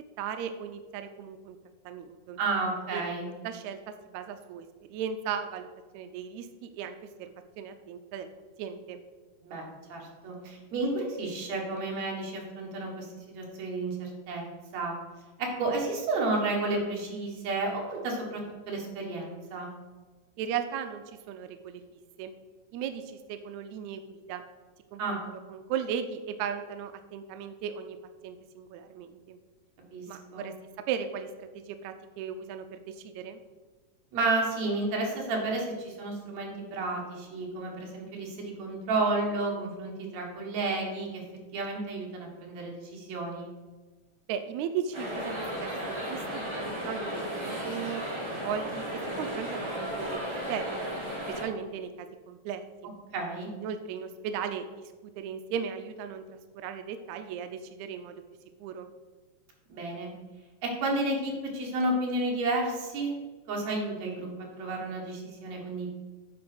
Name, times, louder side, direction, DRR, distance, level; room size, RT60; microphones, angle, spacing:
voice 1, 0.2-1.6 1.8-2.4 2.9-3.0 3.4-5.7 5.9-7.3 7.6-8.3 8.6-9.0 20.4-21.8 22.2-22.3 22.7-24.4 24.9-28.0 28.2-29.4 30.1-30.5 30.9-33.4 44.3-50.2 50.5-50.7 51.3-52.9 53.6-56.2 56.5-58.2 58.6-58.9, right 8 dB, 85° right, 8 dB, 1.6 m, -37 dB
voice 2, 2.4-3.3 9.4-9.6 9.9-14.5 14.7-15.0 15.4-18.4 18.7-19.7 25.0-25.2 29.9-30.1 30.3-30.5 34.1-41.2 41.5-43.5 53.1-53.5 59.7-60.1 60.6-63.1 63.5-64.3 64.6-65.9, right 2 dB, 60° right, -1 dB, 2.7 m, -31 dB
Large crowd close, 44.9-51.4, equal, 20° right, 0.7 m, -34 dB
8.6 x 4.6 x 6.1 m, 1.3 s
omnidirectional pair, 3.9 m